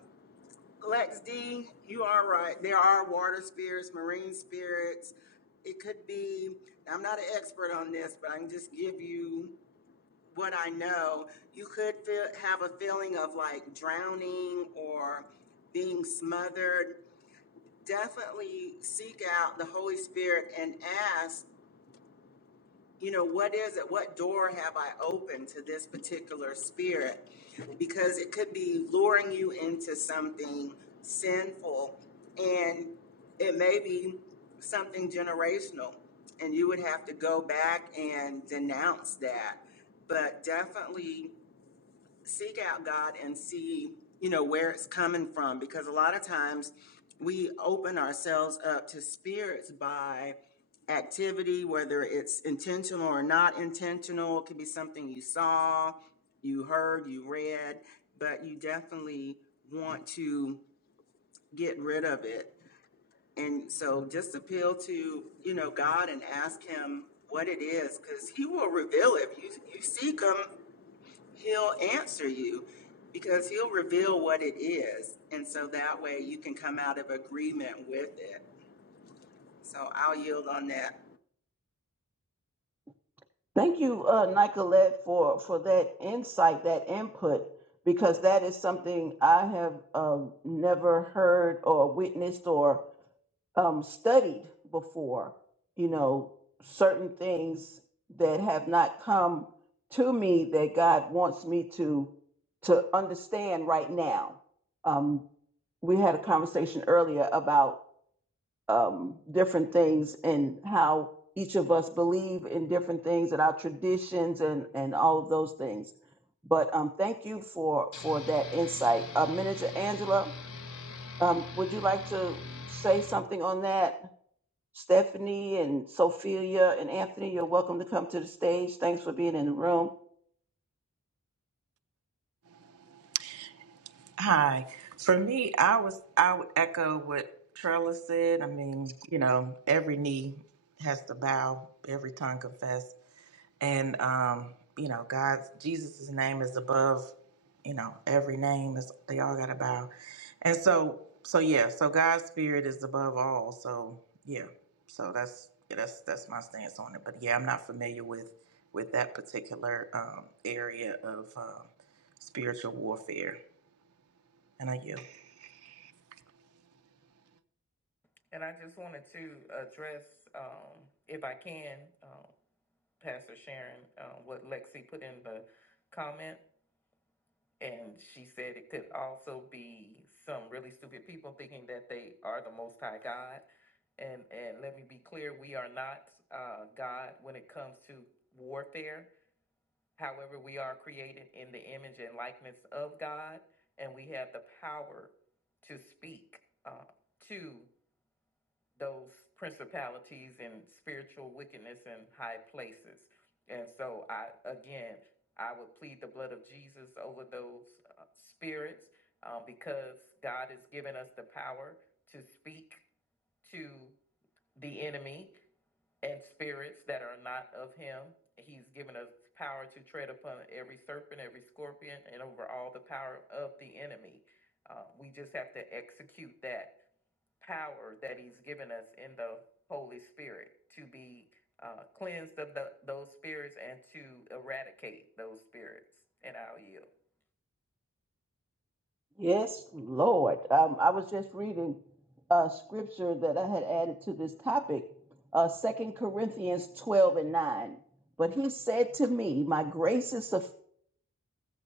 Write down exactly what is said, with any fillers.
Lex D, you are right. There are water spirits, marine spirits. It could be, I'm not an expert on this, but I can just give you what I know. You could feel, have a feeling of like drowning or being smothered. Definitely seek out the Holy Spirit and ask, you know, what is it? What door have I opened to this particular spirit? Because it could be luring you into something sinful, and it may be something generational, and you would have to go back and denounce that. But definitely seek out God and see, you know, where it's coming from, because a lot of times we open ourselves up to spirits by activity, whether it's intentional or not intentional. It could be something you saw, you heard, you read, but you definitely want to get rid of it. And so just appeal to, you know, God and ask him what it is, because he will reveal it. If you, you seek him, he'll answer you, because he'll reveal what it is. And so that way you can come out of agreement with it. So I'll yield on that. Thank you, uh, Nicolette, for, for that insight, that input, because that is something I have uh, never heard or witnessed or um, studied before. You know, certain things that have not come to me that God wants me to to understand right now. Um, we had a conversation earlier about um, different things and how each of us believe in different things and our traditions and, and all of those things. But um, thank you for, for that insight. Uh, Minister Angela, um, would you like to say something on that? Stephanie and Sophia and Anthony, you're welcome to come to the stage. Thanks for being in the room. Hi. For me, I was I would echo what Trella said. I mean, you know, every knee has to bow, every tongue confess, and um, you know, God's Jesus' name is above, you know, every name. Is they all got to bow, and so so yeah, so God's spirit is above all. So yeah, so that's yeah, that's that's my stance on it. But yeah, I'm not familiar with with that particular um, area of um, spiritual warfare. And I yield. And I just wanted to address, um, if I can, um, Pastor Sharon, uh, what Lexi put in the comment. And she said it could also be some really stupid people thinking that they are the Most High God. And, and let me be clear, we are not uh, God when it comes to warfare. However, we are created in the image and likeness of God, and we have the power to speak uh, to those principalities and spiritual wickedness in high places. And so, I again, I would plead the blood of Jesus over those uh, spirits uh, because God has given us the power to speak to the enemy and spirits that are not of him. He's given us power to tread upon every serpent, every scorpion, and over all the power of the enemy. Uh, we just have to execute that power that he's given us in the Holy Spirit to be uh, cleansed of the, those spirits and to eradicate those spirits. And I'll yield. Yes, Lord. Um, I was just reading a scripture that I had added to this topic, uh, Second Corinthians twelve and nine. But he said to me, my grace is sufficient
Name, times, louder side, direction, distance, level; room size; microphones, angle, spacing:
voice 1, 0.0-5.0 5.6-6.5 6.9-9.5 10.4-15.3 15.7-17.0 17.9-21.4 23.0-39.7 40.1-41.4 42.2-50.3 50.9-55.9 56.4-59.3 59.7-60.6 61.5-62.4 63.4-81.2, left 5 dB, 45° left, 0.5 m, -32 dB
voice 2, 83.6-87.4 87.9-92.8 93.6-94.4 94.7-95.3 95.8-96.3 96.6-97.8 98.2-99.4 99.9-102.1 102.6-104.3 104.8-105.2 105.8-107.7 108.7-111.1 111.4-115.9 116.5-120.3 121.2-122.4 122.7-123.9 124.7-129.9 239.2-241.7 242.3-244.8 245.3-247.8 248.2-250.5, right 1 dB, 10° right, 0.5 m, -28 dB
sound 1, 117.9-123.2, left 3 dB, 70° left, 1.3 m, -42 dB
voice 3, 133.1-133.7 134.2-137.3 137.6-140.4 140.8-142.8 143.6-144.5 144.8-147.1 147.6-151.0 151.2-154.0 154.2-154.5 154.9-155.3 155.7-158.2 158.7-161.6 162.3-163.4 164.6-165.7, right 5 dB, 85° right, 0.7 m, -30 dB
voice 4, 168.3-170.1 170.3-172.3 173.0-176.4 177.6-183.7 184.0-188.1 188.3-189.1 190.0-193.4 193.8-195.1 195.6-196.2 196.6-196.9 197.2-197.7 198.8-203.0 203.5-205.0 205.4-211.7 212.1-212.8 213.4-213.9 214.6-215.3 216.0-224.4 224.6-226.7 227.4-229.4 229.7-231.3 231.6-235.8 236.2-236.9, left 1 dB, 10° left, 1.0 m, -45 dB
15.0 x 14.0 x 2.7 m
head